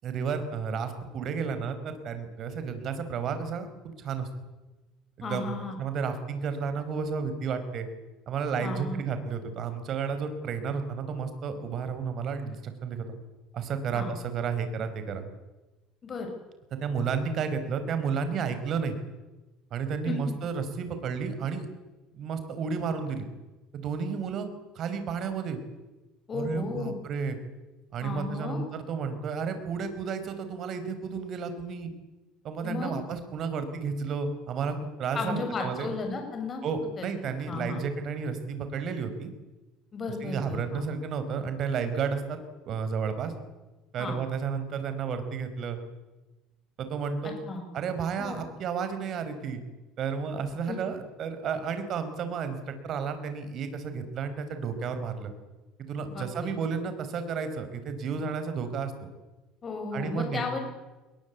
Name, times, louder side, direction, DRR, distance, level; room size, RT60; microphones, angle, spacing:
voice 1, 0.0-4.3 5.2-5.5 5.8-7.9 8.3-13.0 13.5-15.2 16.8-19.0 19.7-21.7 22.1-23.3 23.7-24.5 24.8-25.6 26.3-27.4 27.9-31.9 32.4-35.9 36.6-39.3 40.2-42.4 42.7-43.3 43.9-45.8 46.8-47.4 47.7-49.6 50.0-55.3 55.8-58.9 59.9-60.6, right 6 dB, 45° right, 9 dB, 5.2 m, -32 dB
voice 2, 5.2-5.8 8.6-9.0 13.9-14.1 16.0-16.3 20.0-20.3 26.3-26.9 28.0-28.6 32.6-32.9 35.1-36.6 37.0-37.1 37.5-37.8 39.9-40.9 44.0-44.2 47.2-47.6 48.2-48.4 50.7-50.8 56.1-56.5 59.6-60.6, left 4 dB, 30° left, 4 dB, 6.8 m, -34 dB
28.5 x 22.0 x 8.5 m, 1.1 s
cardioid pair, 130°, 0 cm